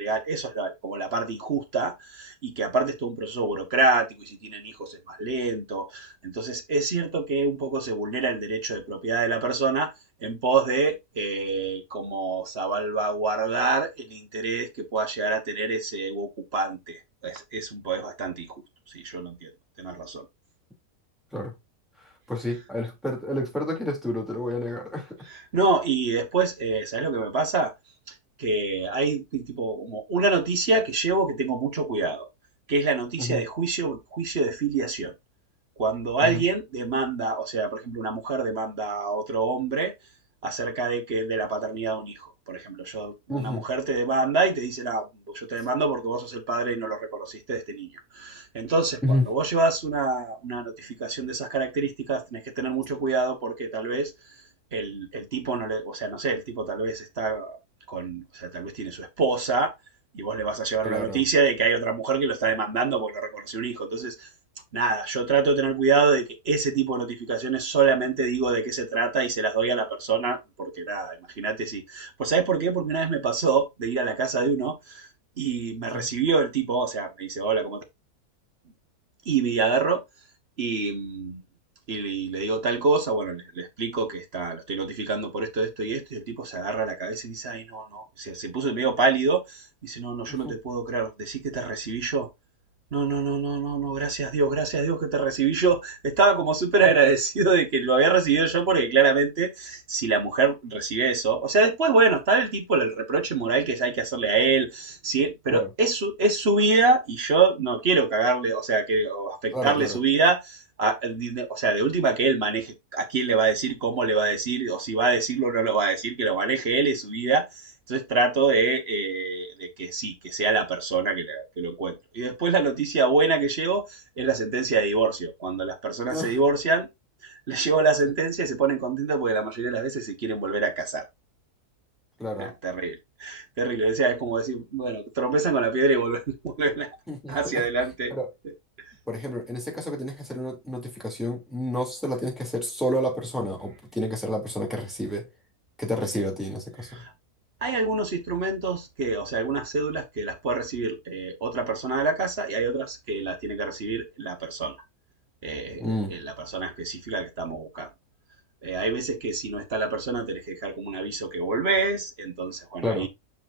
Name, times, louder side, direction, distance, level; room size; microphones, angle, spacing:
voice 1, 0.0-9.9 10.2-18.5 18.9-19.5 19.8-20.2 25.3-27.7 28.4-32.3 32.7-35.1 35.8-39.9 40.4-45.1 45.3-47.9 48.1-54.1 54.7-57.6 57.9-59.7 60.1-64.3 64.7-75.1 75.4-77.8 79.2-80.0 80.6-81.4 81.9-92.3 92.9-126.9 127.2-131.0 132.4-136.9 137.3-138.1 138.4-138.5 146.9-147.1 147.6-154.7 155.4-157.9 158.6-163.1, right 4 dB, 40° right, 1.6 m, -26 dB
voice 2, 22.3-25.1 33.2-33.4 36.2-36.4 43.3-43.7 49.0-49.2 60.8-61.2 75.9-76.1 90.3-90.5 105.5-105.7 109.5-110.0 126.1-126.4 132.2-132.5 137.1-137.6 138.1-138.3 139.1-145.3 145.8-147.0 155.8-156.1 162.8-163.1, left 1 dB, ahead, 3.1 m, -30 dB
7.4 x 5.6 x 2.7 m
omnidirectional pair, 1.7 m